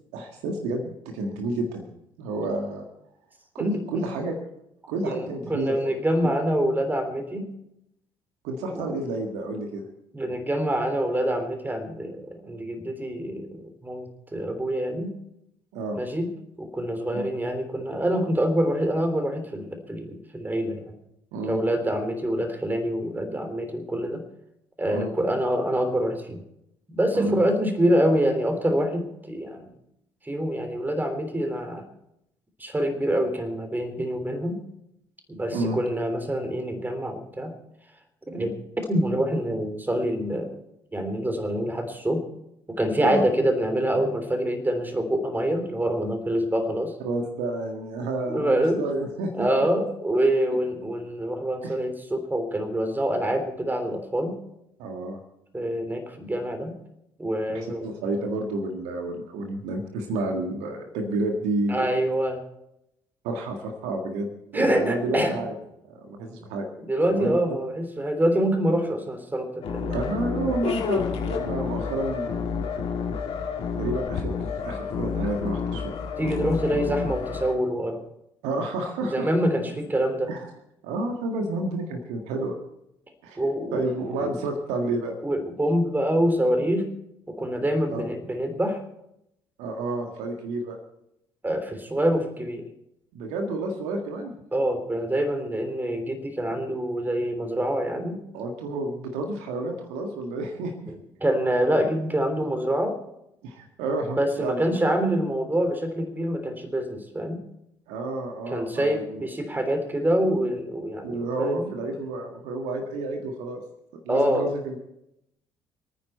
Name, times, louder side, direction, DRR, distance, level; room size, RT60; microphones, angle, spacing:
voice 1, 0.1-1.8 2.2-2.8 3.5-4.4 4.9-5.9 6.2-6.3 8.4-9.8 15.7-16.0 17.1-17.2 21.3-21.6 24.9-25.1 27.1-27.4 35.5-35.8 43.0-43.3 47.0-49.5 51.6-51.7 54.8-55.2 57.5-62.0 63.2-65.5 65.8-66.7 67.1-67.4 69.9-72.7 73.8-74.3 74.6-76.0 78.4-79.3 79.7-79.8 80.3-80.4 80.8-82.6 83.2-83.4 83.7-85.2 87.9-88.1 89.6-90.8 93.1-94.3 96.5-96.6 98.3-100.9 103.4-104.8 107.9-109.2 111.0-113.6 114.0-114.8, right 2 dB, 70° right, 3 dB, 1.8 m, -30 dB
voice 2, 3.6-4.1 5.0-7.5 8.7-9.0 10.1-15.1 15.9-16.3 16.6-20.9 21.5-24.2 24.8-26.4 26.9-29.7 30.2-31.8 32.6-34.6 35.3-37.6 38.3-38.6 38.9-40.5 40.9-42.3 42.7-46.9 48.3-48.8 49.4-54.4 55.5-56.8 57.2-57.8 61.7-62.4 64.5-65.3 66.8-70.0 76.2-78.0 79.1-80.3 83.4-83.8 84.2-84.3 85.2-86.9 87.3-88.8 91.4-92.7 94.5-98.2 101.2-103.0 104.2-107.4 108.5-111.7 114.1-114.5, right 1 dB, 15° right, 6 dB, 3.3 m, -26 dB
Jorge Barco, 69.6-77.6, left 6 dB, 55° left, 2.1 m, -29 dB
26.0 x 9.5 x 4.5 m, 0.81 s
figure-of-eight pair, 50°, 12 cm